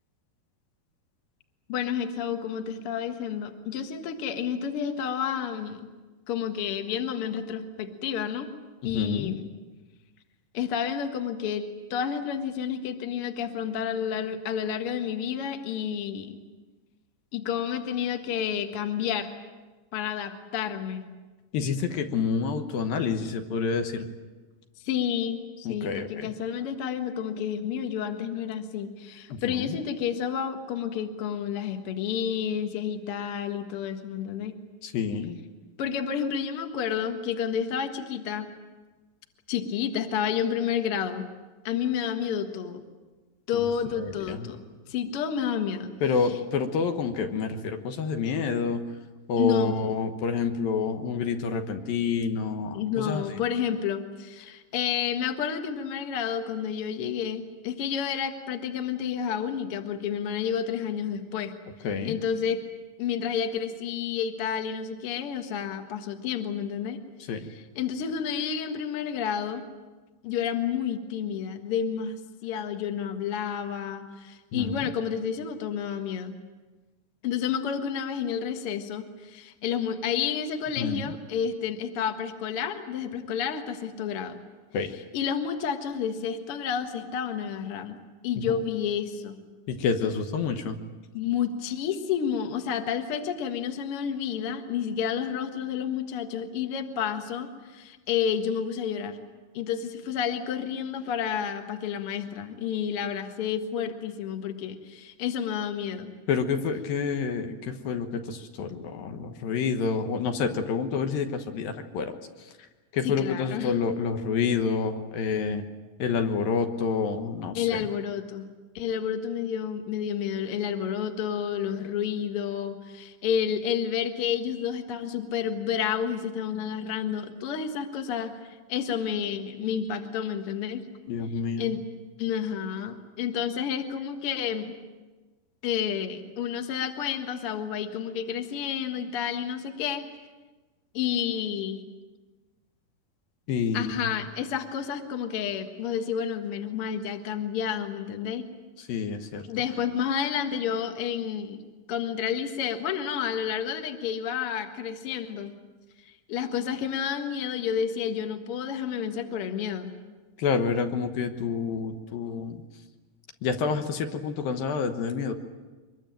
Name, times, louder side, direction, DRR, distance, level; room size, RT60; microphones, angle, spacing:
voice 1, 1.7-5.9 6.3-8.5 8.8-9.5 10.5-11.6 11.9-16.4 17.3-19.3 19.9-21.0 24.8-34.6 35.8-38.5 39.5-41.3 41.6-42.8 43.5-44.6 44.9-45.9 49.4-49.8 52.7-61.6 62.0-62.6 63.0-67.0 67.8-69.6 70.2-72.2 72.4-76.3 77.2-84.4 85.1-89.4 91.1-99.2 99.5-106.1 113.0-113.7 117.5-118.5 118.7-130.9 131.6-131.8 132.2-134.7 135.6-140.0 140.9-141.8 143.7-148.5 149.5-151.6 151.9-155.5 156.0-159.9, left 8 dB, 50° left, 6 dB, 2.0 m, -30 dB
voice 2, 8.9-9.4 21.5-24.1 25.6-26.3 29.3-29.8 34.8-35.4 43.5-43.7 44.0-44.5 46.0-48.8 49.3-53.4 61.8-62.2 67.3-67.5 74.5-74.9 80.8-81.1 84.7-84.9 88.4-88.6 89.7-90.8 106.3-112.5 112.9-115.6 116.0-117.9 131.1-131.8 143.5-144.1 148.8-149.5 160.4-162.6 163.4-165.3, left 5 dB, 70° left, 6 dB, 3.0 m, -28 dB
24.5 x 22.0 x 9.1 m, 1.3 s
omnidirectional pair, 4.4 m